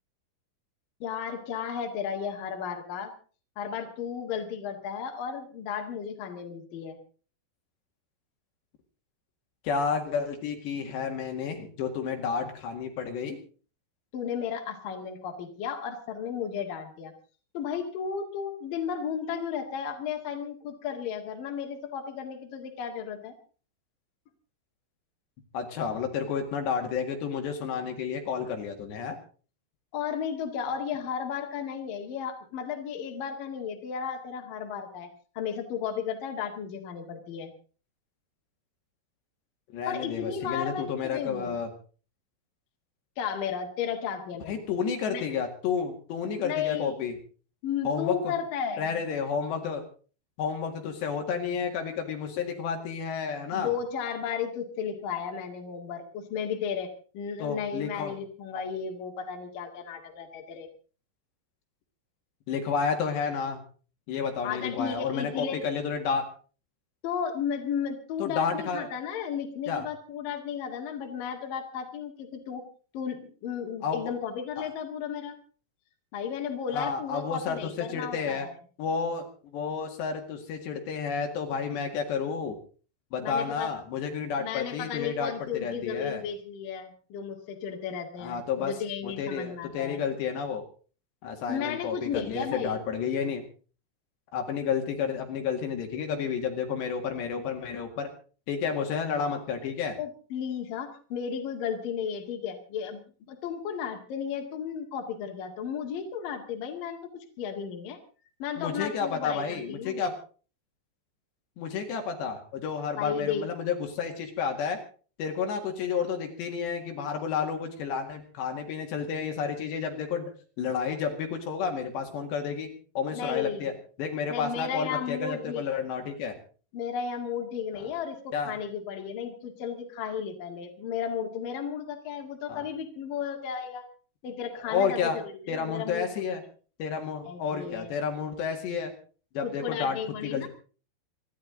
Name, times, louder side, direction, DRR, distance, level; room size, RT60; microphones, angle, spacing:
voice 1, 1.0-3.1 3.6-7.0 14.1-17.1 17.5-23.3 29.9-35.1 35.3-37.5 39.9-41.6 43.2-44.7 45.1-45.2 46.4-47.0 47.6-48.9 53.5-60.7 64.4-65.6 67.0-72.6 72.9-75.4 76.1-78.5 83.2-83.7 84.4-90.0 91.5-92.8 100.0-103.0 103.3-108.0 108.4-110.0 113.0-113.4 123.1-123.7 124.3-125.6 126.7-133.8 134.2-136.4 137.2-137.9 139.4-140.5, left 7 dB, 55° left, 3 dB, 3.4 m, -34 dB
voice 2, 9.6-13.4 25.5-29.2 39.7-41.7 44.5-47.2 47.9-48.3 48.8-49.8 50.4-53.7 57.4-58.2 62.5-63.6 64.1-66.2 68.2-68.9 69.7-69.8 73.8-74.0 74.6-74.7 76.7-78.5 78.8-79.3 79.5-82.6 83.1-86.2 88.2-88.7 89.0-90.6 91.2-93.4 94.3-98.1 98.5-100.0 108.6-110.1 111.6-114.8 115.2-120.3 120.6-123.7 124.0-126.3 127.8-127.9 128.3-128.6 132.5-132.6 134.7-135.2 135.5-136.4 136.8-138.9 139.3-140.0 140.2-140.5, left 6 dB, 70° left, 3 dB, 4.1 m, -31 dB
27.5 x 11.5 x 3.9 m, 0.39 s
omnidirectional pair, 5.2 m